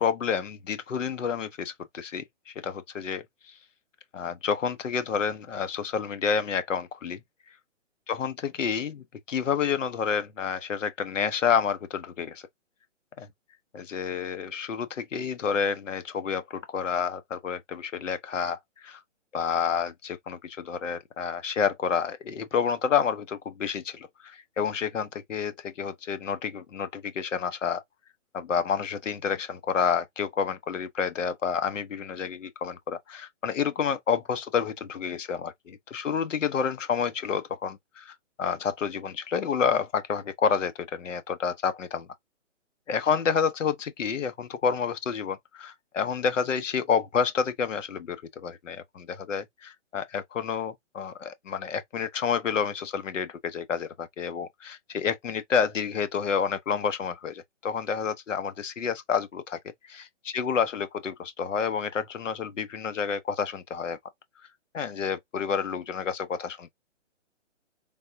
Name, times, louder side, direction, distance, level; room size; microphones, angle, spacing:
voice 1, 0.0-3.6 4.1-7.2 8.1-12.5 13.2-13.3 13.7-19.0 19.3-27.8 28.3-42.1 42.9-60.0 60.3-64.0 64.7-66.7, left 6 dB, 75° left, 0.8 m, -29 dB
3.5 x 2.2 x 2.6 m
hypercardioid pair, 175°, 38 cm